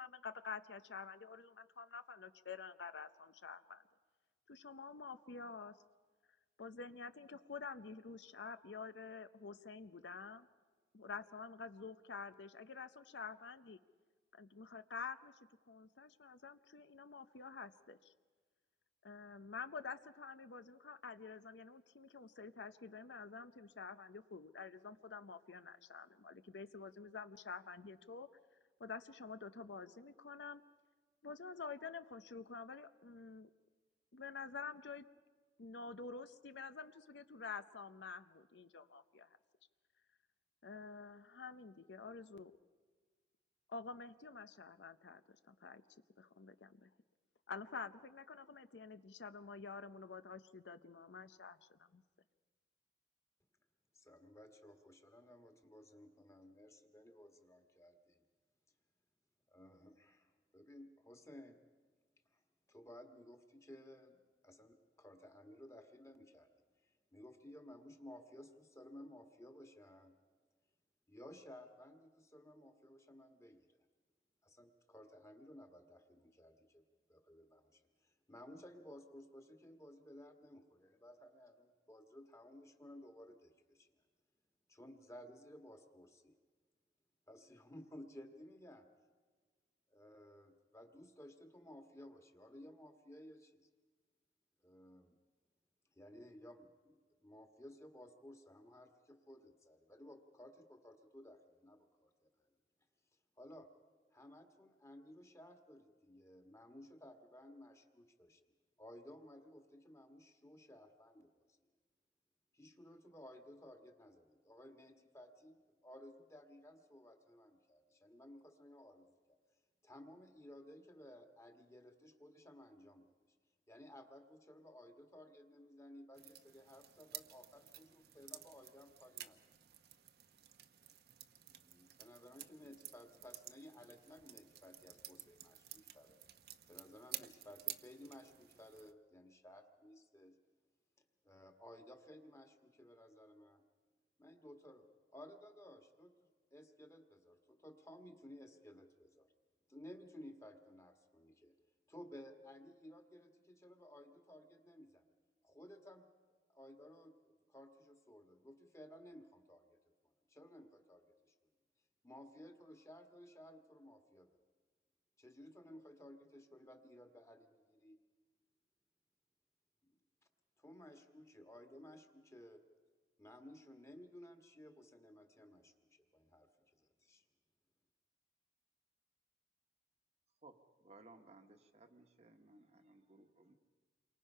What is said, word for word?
هم اینقدر قطعیت شهروندی آرزو من تو هم نفهمیدم چرا اینقدر رسام شهرونده. تو شما مافیاست. با ذهنیت اینکه خودم دیروز شب یار حسین بودم، رسام هم اینقدر ذوق کردش. اگه رسام شهروندی میخوای غرق بشی تو کنسرش، به نظرم توی اینا مافیا هستش. من با دست تو امیر بازی میکنم. علیرضا یعنی اون تیمی که اون سری تشکیل دادیم به نظرم تیم شهروندی خوب بود. علیرضا خودم مافیا نشدم، مالی که بیس بازی میذارم رو شهروندی تو. با دست شما دوتا بازی میکنم. بازی از آیدا نمیخوام شروع کنم، ولی به نظرم جای نادرستی به نظرم میتونست بگه تو رسام محمود اینجا مافیا هستش. همین دیگه. آرزو آقا مهدی رو من شهروندتر داشتم، فقط چیزی بخوام بگم بهت. الان فردا فکر نکن آقا مهدی یعنی دیشب ما یارمون رو باید آشتی دادیم و من شهر شدم. نیسته. سلام بچه ها، خوشحالم دارم باتون بازی میکنم. مرسی بنی بازی ران کردی. ببین حسین، تو باید میگفتی که اصلا کارت امیر رو دخیل نمی‌کردی. میگفتی یا مموش مافیاست دوست داره من مافیا باشم، یا شهروندی دوست داره من مافیا باشم من بگیره. اصلا کارت امیر رو نباید دخیل می‌کردی که بخوای به مموش. مموش اگه بازپرس باشه که این بازی به درد نمیخوره. یعنی بعد همین الان بازی رو تمومش کنن دوباره دک بشینن، چون زده زیر بازپرسی. پس جدی میگم و دوست داشته تو مافیا باشی. حالا یا مافیا یا چیز، یعنی یا مافیاس یا بازپرس، همون حرفی که خودت زدی، ولی با کارتش با کارت تو دخیله، نه با کارت امیر. حالا همتون امیر رو شهر دارید دیگه، مموش رو تقریبا مشکوک داشتید. آیدا اومده گفته که مموش شو شهروند بازی. هیچ کدومتون به آیدا تارگت نزدید. آقای مهدی فتی آرزو دقیقاً صحبت‌های من کردش، یعنی من می‌خواستم اینو آرزو کرد. تمام ایرادایی که به علی گرفتش خودش هم انجام دادش. یعنی اول گفت چرا به آیدا تارگت نمیزنی، بعد یه سری حرف زد، بعد آخر خودش گفت فعلا به آیدا هم کاری نداره. به نظرم که مهدی فتی پس نه الکی نگو مهدی فتی از حسین مشکوک‌تره. به نظرم مهدی فتی خیلی مشکوک‌تره، یعنی شرط نیستش. آیدا خیلی مشکوکه به نظر من. من این دوتا رو آره داداش تو اسکلت بذار، تو تا تا میتونی اسکلت بذار، تو نمیتونی این فکت رو نقص کنی که تو به علی ایراد گرفتی که چرا به آیدا تارگت نمیزنی. خودت هم آیدا رو کارتش رو سر دادی، گفتی فعلا نمیخوام تارگتت کنم. چرا نمیخوای تارگتش کنی؟ مافیای تو رو شهر داره، شهر تو رو مافیا داره. چجوری تو نمیخوای تارگتش کنی بعد ایراد به علی میگیری؟ تو مشکوکه، آیدا مشکوکه، مموش رو نمیدونم چیه، حسین نعمتی هم مشکوکه با این حرفی که زدش. خب الان بنده شب میشه. من الان گروه رو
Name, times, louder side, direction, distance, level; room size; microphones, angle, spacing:
voice 1, 0.0-3.8 4.5-5.7 6.6-10.5 10.9-13.8 14.3-15.3 15.7-18.1 19.0-28.3 28.8-30.6 31.2-33.5 34.1-35.1 35.6-39.4 40.6-42.5 43.7-45.8 46.2-46.9 47.5-52.0, left 5 dB, 80° left, 0.7 m, -49 dB
voice 2, 53.9-58.3 59.5-61.6 62.3-62.4 62.7-66.5 66.8-70.2 71.1-73.8 74.4-76.8 77.1-83.9 84.7-86.3 87.3-88.9 89.9-93.7 94.6-95.2 95.9-102.3 103.4-103.7 104.1-108.4 108.8-111.6 112.5-119.4 119.8-123.1 123.7-129.5 131.5-136.2 136.7-140.4 141.2-143.6 144.2-146.1 146.5-149.3 149.7-151.5 151.9-155.0 155.4-156.1 156.5-159.8 160.3-161.3 162.0-164.3 165.2-168.0 169.9-170.0 170.6-172.6 173.2-177.2, left 1 dB, 15° left, 1.6 m, -57 dB
sound 1, 126.1-138.9, right 12 dB, 60° right, 0.9 m, -52 dB
voice 3, 180.4-183.5, right 2 dB, 40° right, 1.2 m, -61 dB
28.5 x 24.0 x 5.6 m
head